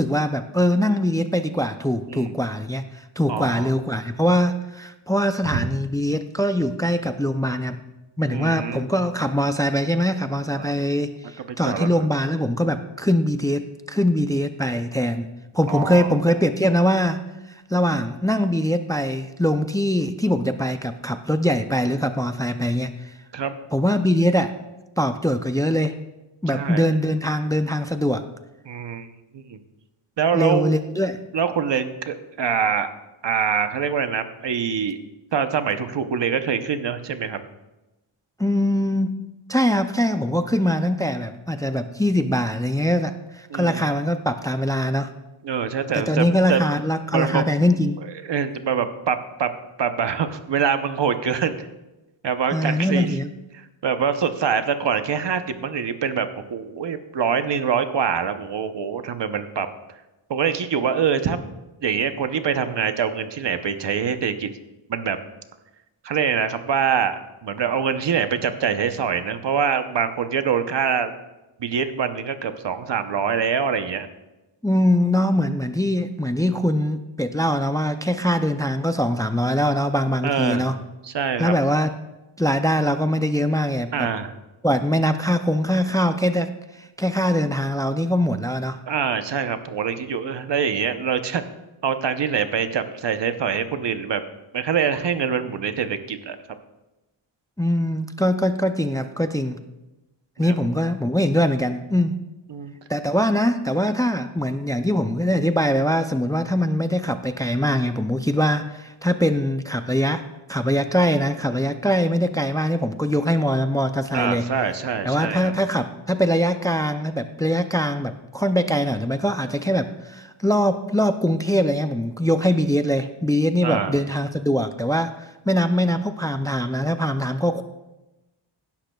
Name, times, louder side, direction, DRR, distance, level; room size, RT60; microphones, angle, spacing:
voice 1, 0.0-7.8 8.2-17.2 17.7-23.1 23.7-24.5 25.0-25.9 26.4-28.3 30.3-31.3 38.4-45.1 45.9-48.0 52.5-53.3 74.6-80.8 81.4-81.9 82.4-84.1 84.6-88.8 97.6-99.6 100.4-102.2 102.9-110.2 110.5-114.5 115.0-127.6, equal, 10° left, 9 dB, 0.3 m, -22 dB
voice 2, 3.3-3.7 5.5-5.7 8.3-8.9 10.5-10.7 11.4-11.9 15.7-16.1 23.3-23.5 26.5-26.9 28.7-29.1 29.3-29.6 30.2-30.7 31.3-32.9 33.2-35.0 35.3-37.4 43.5-43.9 45.4-46.6 47.1-47.5 48.3-49.5 49.8-51.7 52.2-53.1 53.5-59.7 60.3-61.4 61.8-64.5 64.9-65.2 66.0-71.1 71.6-74.1 80.2-80.7 81.0-81.5 83.9-84.3 88.9-91.4 91.8-94.2 94.5-96.4 100.4-100.5 102.5-102.7 114.1-115.5 123.6-124.0, right 7 dB, 55° right, 9 dB, 0.8 m, -24 dB
16.5 x 11.5 x 2.3 m, 1.0 s
wide cardioid pair, 175°, 50 cm